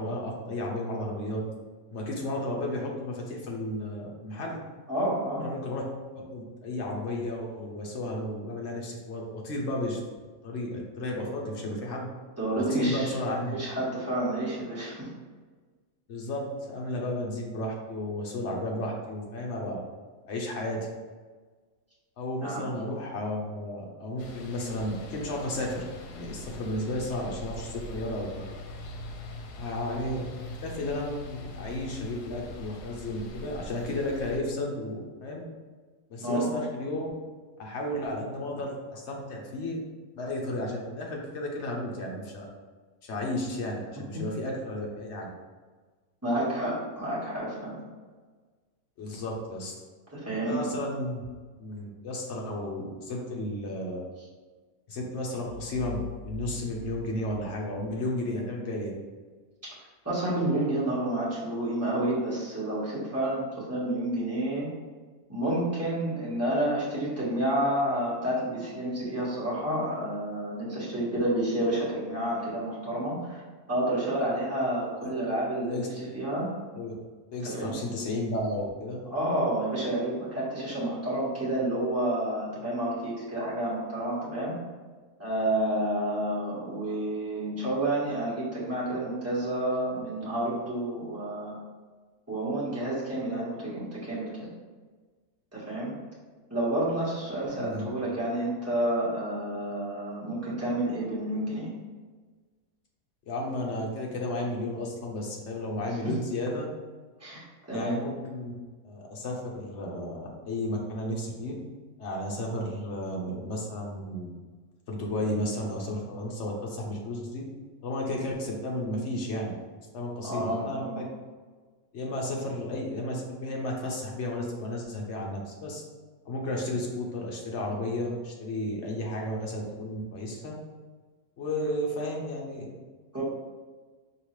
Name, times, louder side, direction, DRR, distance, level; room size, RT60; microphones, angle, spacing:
voice 1, 0.0-1.4 1.9-4.6 5.4-5.8 6.1-10.0 10.4-12.1 12.6-13.6 16.1-19.8 20.3-20.9 22.2-28.3 29.6-30.2 30.6-35.4 36.1-37.1 37.6-39.8 40.1-42.5 43.0-45.3 49.0-49.7 50.3-51.2 51.6-54.0 54.9-58.9 75.7-75.9 76.7-76.9 77.3-79.0 97.5-97.9 103.3-106.6 107.7-108.5 108.8-111.6 112.0-114.3 114.9-117.4 117.8-119.5 119.9-121.1 121.9-125.8 126.2-130.6 131.4-132.7, left 1 dB, 55° left, -1 dB, 1.0 m, -33 dB
voice 2, 4.9-5.4 12.4-13.1 13.5-15.1 22.4-22.7 36.2-36.5 46.2-47.8 50.1-50.7 59.6-59.7 60.0-64.7 65.3-73.4 73.7-76.5 77.4-77.8 79.0-84.5 85.2-91.5 92.3-94.5 95.5-95.9 96.5-101.7 107.2-108.0 120.2-121.1 133.1-133.2, right 1 dB, 10° right, -8 dB, 1.3 m, -29 dB
sound 1, 24.2-34.4, left 2 dB, 85° left, 1.2 m, -42 dB
sound 2, 55.4-58.1, left 7 dB, 85° right, 1.5 m, -42 dB
4.6 x 2.9 x 3.2 m, 1.4 s
omnidirectional pair, 1.7 m